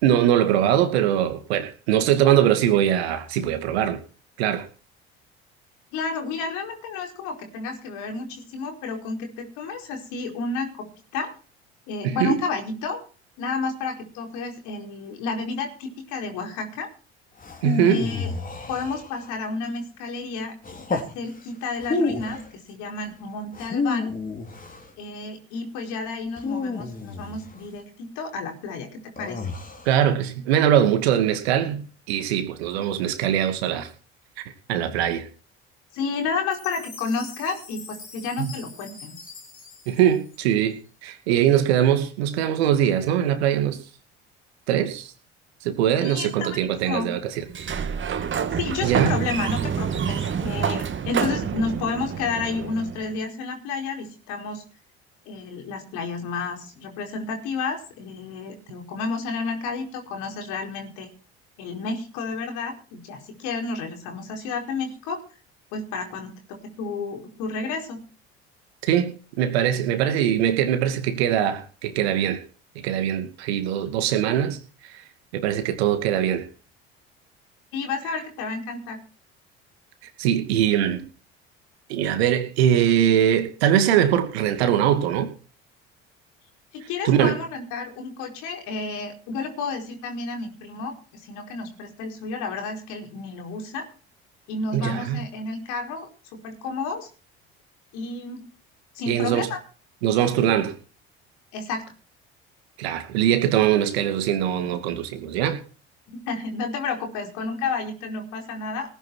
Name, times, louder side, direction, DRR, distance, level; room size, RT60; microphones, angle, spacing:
voice 1, 0.0-4.0 4.4-4.7 12.0-12.4 17.6-18.0 29.9-33.9 34.4-34.5 34.7-35.3 38.4-38.5 39.9-40.8 41.0-43.8 44.7-45.1 45.6-47.4 48.1-48.3 48.8-49.1 68.8-72.4 72.8-74.6 74.9-75.0 75.3-76.5 80.2-81.1 81.9-85.3 87.0-87.4 94.7-95.2 99.1-99.5 100.0-100.7 102.8-105.6, right 10 dB, 75° right, 8 dB, 2.5 m, -22 dB
voice 2, 5.9-11.3 11.9-13.0 13.4-16.9 17.8-18.3 18.7-20.5 20.9-24.1 25.0-29.5 35.9-39.2 46.0-46.6 46.8-47.1 48.5-54.6 55.3-61.1 61.6-65.2 65.7-68.0 77.7-79.0 86.7-90.9 91.2-93.9 94.5-97.1 97.9-98.4 98.9-99.6 101.5-101.8 106.1-109.0, left 4 dB, 65° left, 3 dB, 4.7 m, -31 dB
sound 1, 17.4-19.4 20.6-21.1 21.8-22.5 23.5-24.9 26.4-27.6 29.2-29.9, left 3 dB, 25° left, 3.7 m, -29 dB
Chime, 36.5-40.9, left 4 dB, 90° left, 3.9 m, -44 dB
Sliding door, 47.5-53.1, right 7 dB, 35° right, 2.1 m, -27 dB
19.0 x 10.0 x 4.7 m, 0.38 s
hypercardioid pair, 60°, 32 cm